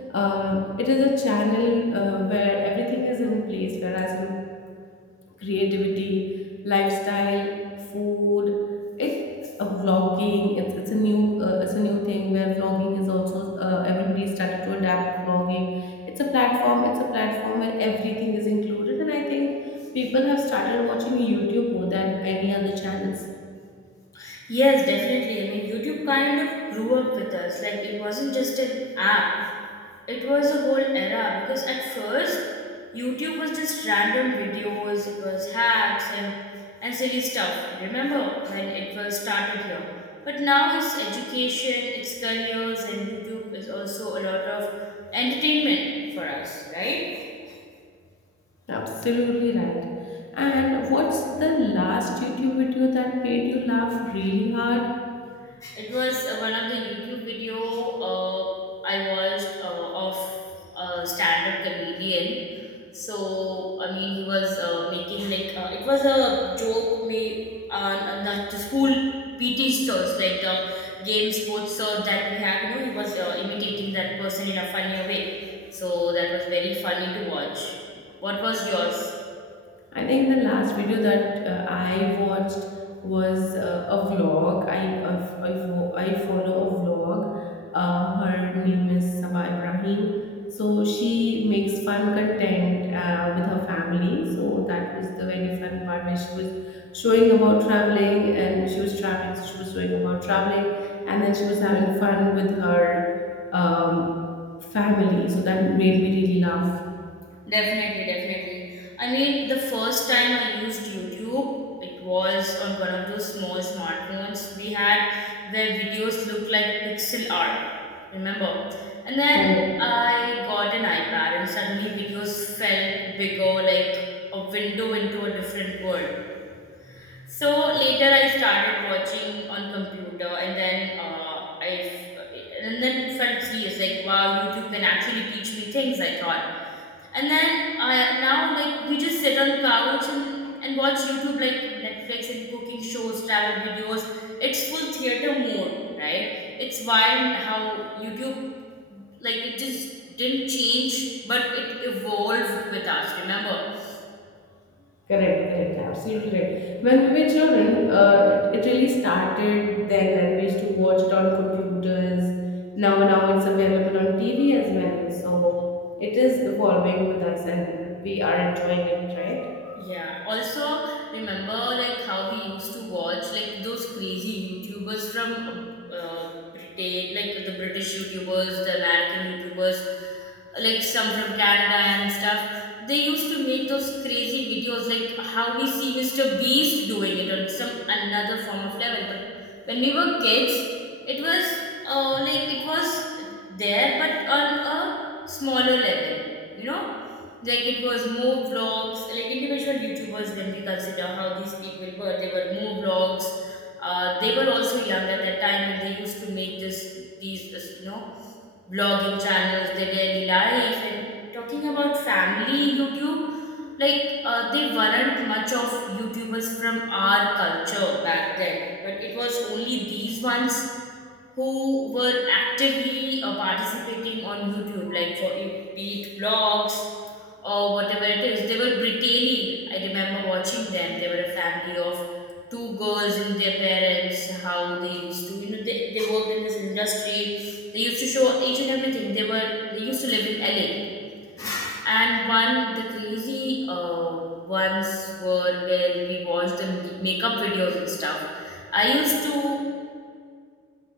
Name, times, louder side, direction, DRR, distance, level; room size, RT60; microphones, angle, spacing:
voice 1, 0.1-4.4 5.4-6.3 6.6-7.6 7.9-8.6 9.0-15.7 16.1-19.6 19.9-23.2 48.7-49.9 50.3-54.9 79.9-82.6 83.0-87.3 87.7-90.2 90.6-96.5 96.9-100.7 101.1-103.1 103.5-104.1 104.7-106.8 119.3-119.6 155.1-162.3 162.8-165.6 166.0-169.8 192.6-192.7 224.9-225.0, left 2 dB, 70° left, 3 dB, 0.5 m, -23 dB
voice 2, 24.1-29.3 30.1-32.4 32.9-36.3 36.8-39.9 40.3-44.7 45.1-45.8 46.2-47.0 55.6-58.5 58.8-60.3 60.7-62.4 62.9-67.4 67.7-69.0 69.4-75.2 75.7-77.7 78.2-79.1 86.2-86.3 107.5-111.5 111.8-117.6 118.1-119.5 119.8-124.0 124.3-126.1 126.8-136.8 137.1-145.7 146.0-146.3 146.6-148.4 148.9-149.9 150.2-154.0 169.8-176.3 176.5-189.2 189.7-190.6 191.1-191.6 191.8-194.9 195.3-196.2 196.5-196.9 197.4-206.9 207.2-208.0 208.7-211.0 211.3-220.6 221.4-226.9 227.4-232.0 232.5-240.7 241.4-249.6, left 1 dB, 15° left, -3 dB, 0.7 m, -25 dB
6.0 x 5.4 x 3.3 m, 2.1 s
head